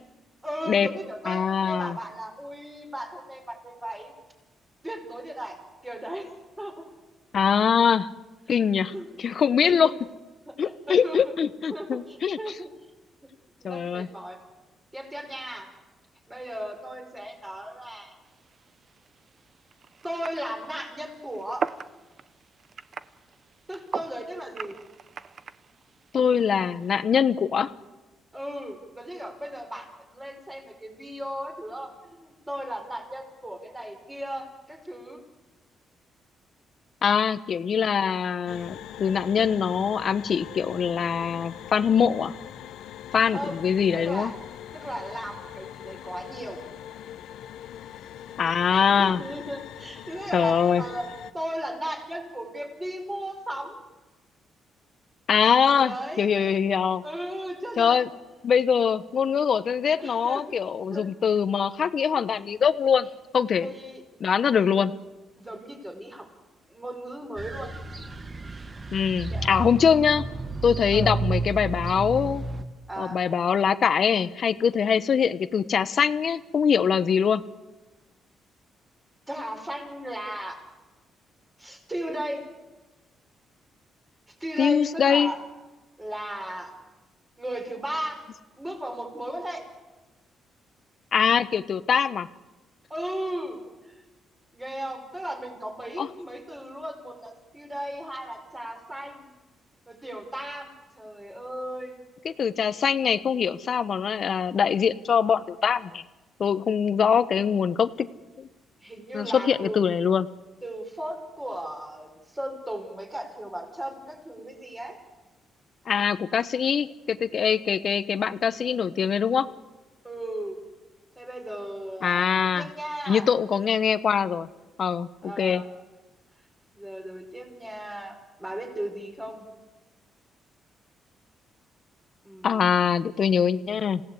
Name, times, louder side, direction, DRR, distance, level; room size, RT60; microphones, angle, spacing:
voice 1, 0.4-4.1 4.8-5.6 5.8-6.3 6.6-6.9 8.9-9.1 9.6-9.9 10.4-11.3 11.7-12.7 13.6-14.4 14.9-15.7 16.3-18.1 20.0-21.7 23.7-24.8 28.3-35.2 43.3-43.6 43.9-44.3 44.7-46.6 48.7-51.1 51.3-53.8 55.7-56.5 57.0-58.0 60.0-60.4 60.9-61.1 62.1-62.2 63.6-64.0 64.5-64.8 65.4-66.3 66.7-67.7 69.3-69.5 70.9-71.2 72.9-73.2 79.3-80.6 81.6-82.5 84.4-85.4 86.0-86.8 87.4-88.2 88.6-89.6 92.9-93.6 93.8-93.9 94.5-99.3 99.9-102.0 108.8-109.8 110.6-115.0 120.0-120.6 121.1-123.3 125.2-125.7 126.7-129.5 132.2-132.9, right 1 dB, 15° right, 4 dB, 5.1 m, -36 dB
voice 2, 1.3-2.0 7.3-8.1 8.5-8.9 9.2-9.9 10.6-12.4 13.6-14.1 26.1-27.7 37.0-42.3 43.1-44.3 48.4-49.2 50.3-50.8 55.3-57.0 57.8-58.1 58.4-63.1 63.3-63.7 64.2-64.9 68.9-70.3 70.6-72.4 73.0-77.4 84.6-85.3 91.1-92.3 96.0-96.1 102.2-106.0 106.4-108.1 108.4-108.5 109.1-110.3 115.9-119.5 122.0-122.7 123.1-124.5 124.8-125.6 132.4-134.0, left 7 dB, 55° left, 14 dB, 1.0 m, -23 dB
sound 1, 18.2-27.0, right 6 dB, 45° right, 0.8 m, -40 dB
sound 2, 38.5-51.3, left 11 dB, 80° left, 1.0 m, -42 dB
sound 3, 67.4-72.6, right 3 dB, 30° right, 1.5 m, -31 dB
27.0 x 17.0 x 8.4 m, 1.2 s
cardioid pair, 90°, 0 cm